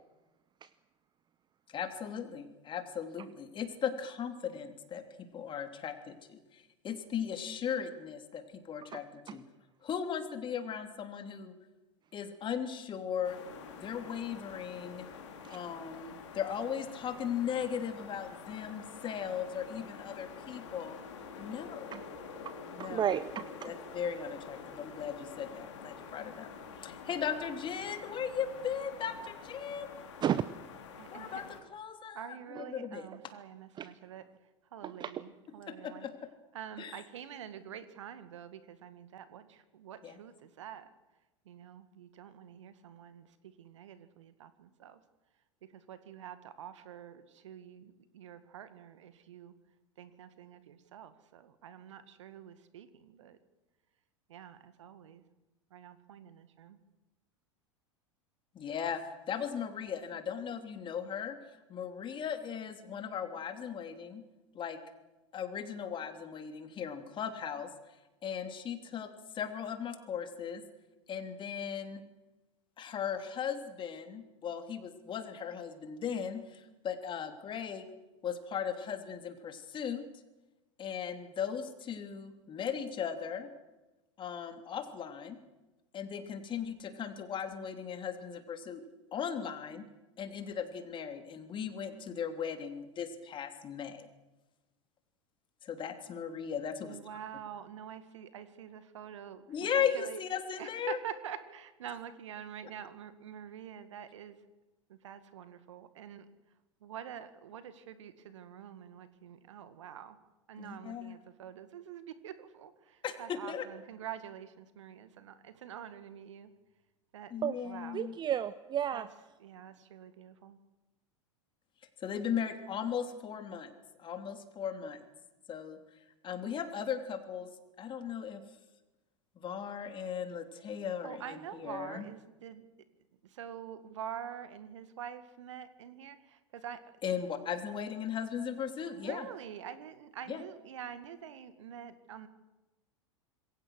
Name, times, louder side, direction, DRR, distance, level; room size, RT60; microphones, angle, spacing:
voice 1, 1.7-9.4 9.8-11.5 12.1-13.4 13.7-15.0 15.5-21.0 21.4-21.9 22.7-23.1 23.6-26.5 26.8-29.9 31.1-31.4 31.7-33.1 35.7-36.2 36.8-37.0 40.0-40.2 58.5-61.4 61.7-64.2 64.5-64.8 65.3-67.7 68.2-70.6 71.1-72.0 72.8-77.9 78.2-80.1 80.8-83.5 84.2-85.4 85.9-88.8 89.1-89.9 90.2-94.1 95.6-97.0 99.5-101.0 110.6-111.2 113.0-113.6 117.3-118.2 122.0-123.7 124.0-125.0 125.5-125.8 126.2-127.5 127.8-128.4 129.3-132.1 137.0-139.3 140.3-140.4, left 7 dB, 30° left, 7 dB, 3.3 m, -37 dB
sound 1, 13.2-31.6, left 6 dB, 65° left, 3.4 m, -47 dB
voice 2, 22.8-23.7 30.2-30.4 33.8-33.9 35.0-35.1 117.4-117.6 117.9-119.1, right 10 dB, 25° right, 16 dB, 0.9 m, -32 dB
voice 3, 31.0-31.4 32.1-34.3 34.7-36.1 36.5-40.9 41.5-45.0 45.7-49.5 50.0-53.4 54.3-55.2 55.7-56.8 96.8-100.2 100.6-104.4 104.9-106.3 106.8-110.2 110.5-116.5 117.1-117.3 117.6-118.0 118.9-119.1 119.4-120.6 131.0-132.6 133.2-136.8 137.1-137.2 138.8-142.3, right 9 dB, 70° right, 12 dB, 2.0 m, -46 dB
27.0 x 22.0 x 6.4 m, 1.1 s
figure-of-eight pair, 90°, 16 cm